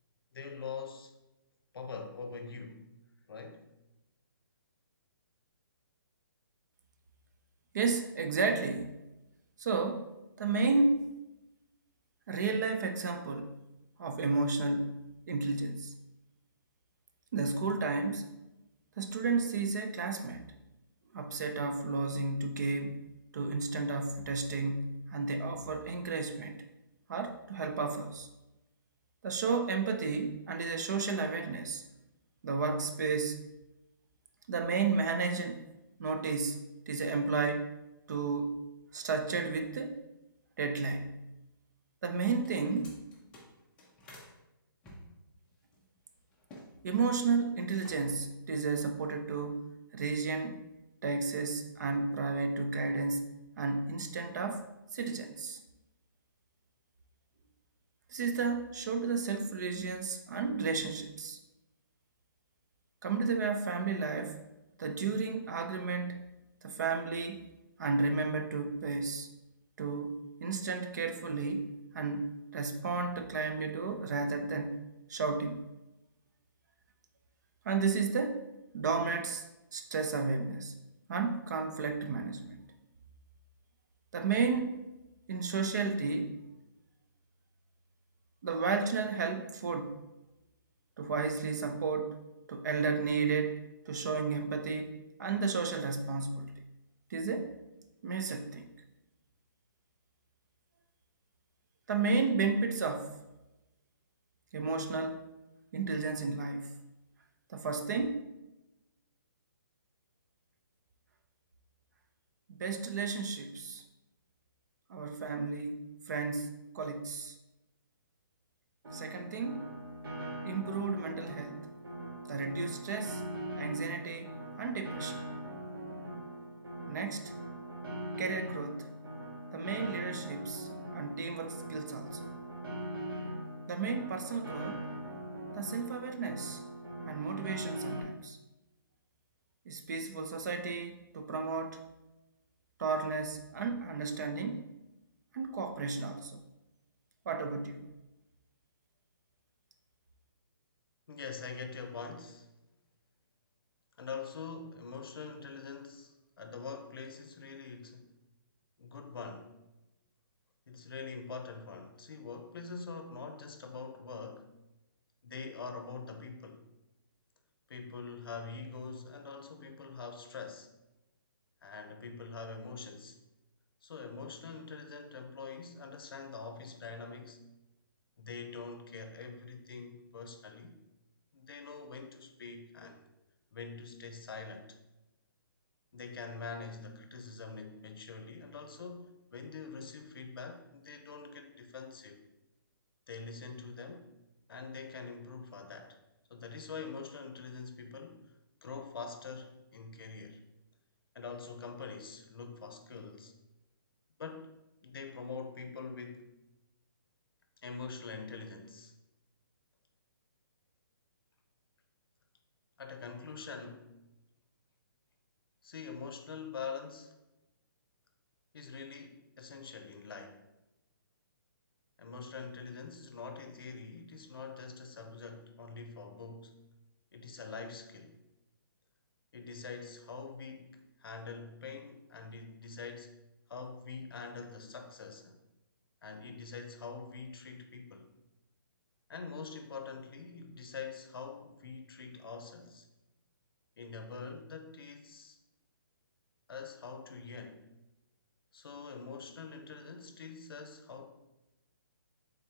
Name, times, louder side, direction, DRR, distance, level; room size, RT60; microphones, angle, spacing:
voice 1, 0.3-1.1 1.7-2.9 3.3-3.6 151.1-152.5 154.0-158.1 158.8-159.5 160.7-164.5 165.2-166.6 167.7-170.7 171.6-173.2 173.8-177.4 178.2-180.8 181.3-183.1 183.5-184.7 185.9-192.2 193.1-194.1 194.5-196.0 196.3-198.3 198.6-200.4 201.1-203.3 204.2-204.5 204.8-206.3 207.6-208.9 212.8-214.0 215.6-217.2 218.5-220.4 222.0-226.6 227.1-228.2 229.3-233.1 233.5-235.4 236.0-238.1 239.1-242.9 243.8-245.4 246.5-247.6 248.5-251.1, left 5 dB, 80° left, 6 dB, 0.6 m, -44 dB
voice 2, 7.7-9.0 9.6-10.1 10.4-11.0 12.3-13.6 14.0-15.0 15.3-15.9 17.3-18.3 19.0-20.4 21.1-23.1 23.3-26.6 27.1-28.3 29.2-31.8 32.4-33.4 34.5-35.6 36.0-37.7 38.1-38.6 38.9-40.0 40.6-41.2 42.0-43.0 46.8-49.7 49.9-50.6 51.0-53.3 53.6-54.7 54.9-55.6 58.1-61.4 63.0-64.4 64.8-66.3 66.6-67.4 67.8-69.3 69.8-71.7 71.9-74.8 75.1-75.6 77.7-78.4 78.7-79.4 79.7-80.7 81.1-82.6 84.1-84.8 85.3-86.4 88.4-89.9 91.0-92.2 92.5-94.9 95.2-96.5 97.1-97.5 98.0-98.7 101.9-103.1 104.5-105.2 105.7-106.7 107.5-108.2 112.5-113.8 114.9-117.3 118.9-119.7 120.4-121.6 122.3-123.2 123.6-125.2 126.9-127.3 128.2-128.9 129.5-132.3 133.7-134.8 135.5-136.6 137.1-138.4 139.7-141.8 142.8-144.6 145.3-146.4 147.3-147.9, right 4 dB, 50° right, 6 dB, 0.5 m, -33 dB
sound 1, 42.2-44.3 44.8-46.7 47.0-47.4 47.7-48.3, left 1 dB, 10° left, 0.4 m, -54 dB
Piano, 118.8-138.0, right 1 dB, 75° right, 1.2 m, -41 dB
3.6 x 3.5 x 2.8 m, 0.96 s
hypercardioid pair, 165°, 12 cm